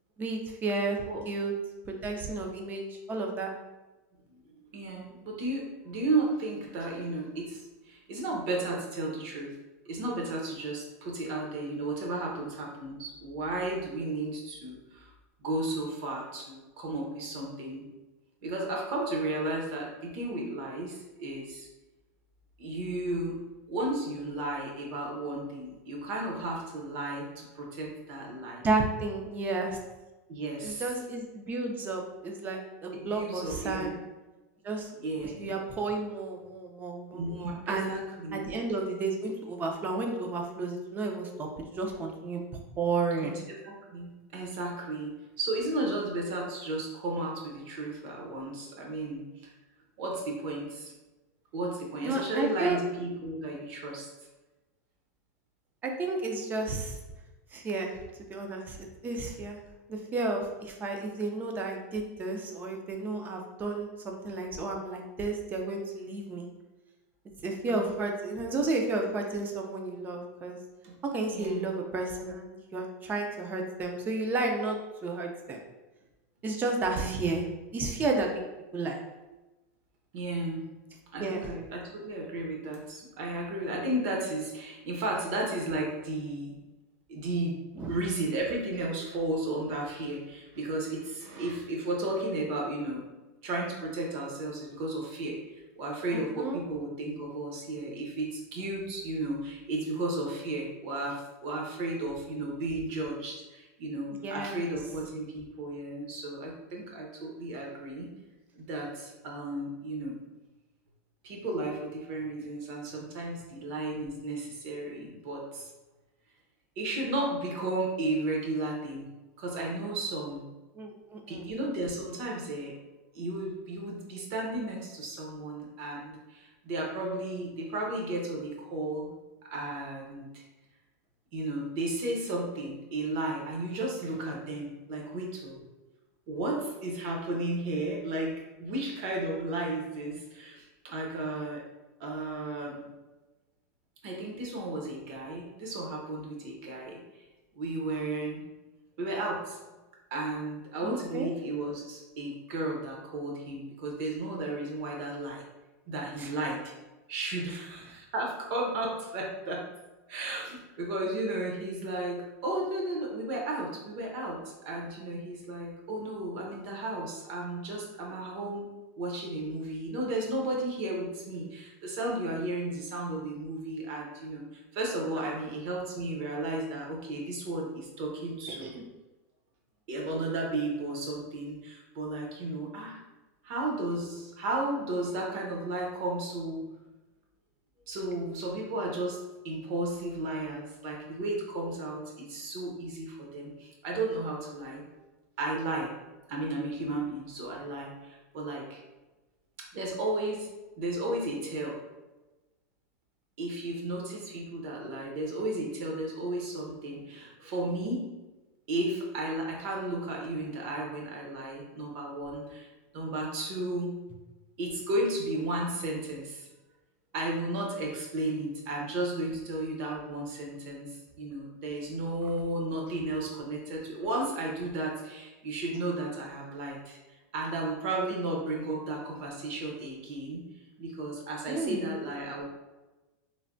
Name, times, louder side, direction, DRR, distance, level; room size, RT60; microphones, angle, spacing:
voice 1, 0.2-1.5 1.9-3.5 28.6-29.8 30.6-34.0 34.6-34.9 35.4-37.9 38.3-42.4 42.8-43.3 52.0-52.8 55.8-57.0 57.5-57.9 58.3-58.8 59.0-59.6 59.9-66.5 67.4-70.6 71.0-74.8 75.0-75.6 76.4-78.4 78.7-79.0 81.2-81.4 87.7-87.9 96.1-96.6 104.2-104.6 120.7-121.5 150.8-151.3 156.2-156.3 175.2-175.3 178.5-178.8 231.5-232.0, right 3 dB, 20° right, 2 dB, 0.4 m, -32 dB
voice 2, 4.3-9.5 9.9-15.1 15.4-17.9 18.4-21.7 22.6-23.4 23.7-28.6 30.3-30.8 33.0-34.0 35.0-35.6 37.1-38.5 43.2-43.3 43.6-49.5 50.0-50.9 51.5-54.1 67.7-67.9 70.8-71.0 71.3-71.7 76.9-77.2 80.1-80.7 81.1-86.6 87.1-87.6 87.9-93.1 93.4-95.4 95.8-108.1 108.6-110.2 111.2-115.7 116.8-119.1 119.4-120.5 121.3-122.8 123.1-129.1 129.5-130.4 131.3-135.6 136.3-141.6 142.0-142.9 144.0-147.0 147.5-148.4 149.0-149.6 150.1-155.4 155.9-156.7 157.1-159.6 160.1-168.7 169.0-174.5 174.7-178.8 179.9-183.0 183.4-186.6 187.9-189.2 189.4-194.8 195.4-195.9 196.3-198.8 199.7-200.5 200.8-201.8 203.4-208.1 208.7-214.0 214.6-216.5 217.1-227.0 227.3-230.5 230.8-232.4, right 2 dB, 50° right, -1 dB, 0.8 m, -34 dB
3.2 x 2.1 x 2.5 m, 1.1 s
supercardioid pair, 140°, 9 cm